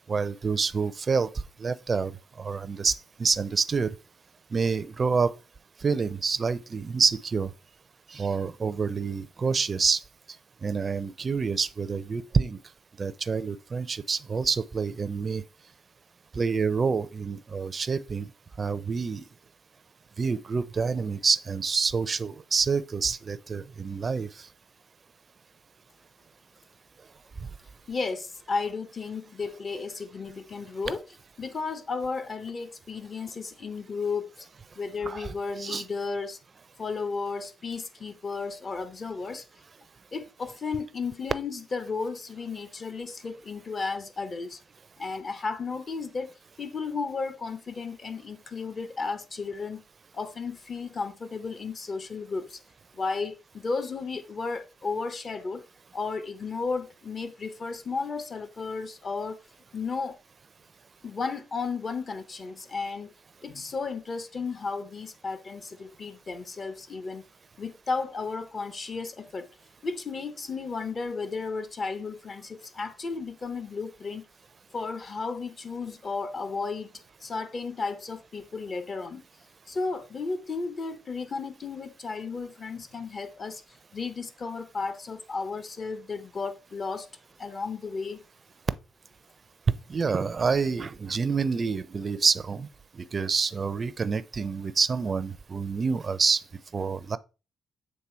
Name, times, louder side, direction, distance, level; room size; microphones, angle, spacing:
voice 1, 0.1-1.3 1.6-2.1 2.4-2.9 3.2-3.9 4.5-5.3 5.8-7.5 8.1-10.0 10.6-12.6 13.0-15.4 16.3-18.3 18.6-19.2 20.2-24.3 35.0-35.8 89.9-92.7 93.1-96.4 96.7-97.2, right 5 dB, 35° right, 0.5 m, -27 dB
voice 2, 27.9-31.1 31.4-34.5 34.8-36.4 36.8-39.4 40.1-44.6 45.0-49.8 50.1-52.6 52.9-55.7 55.9-59.4 59.7-60.2 61.0-63.1 63.4-67.3 67.6-69.5 69.8-74.2 74.7-79.2 79.7-83.6 83.9-87.1 87.4-88.2, left 4 dB, 40° left, 0.8 m, -34 dB
7.5 x 3.3 x 4.4 m
cardioid pair, 90°, 0 cm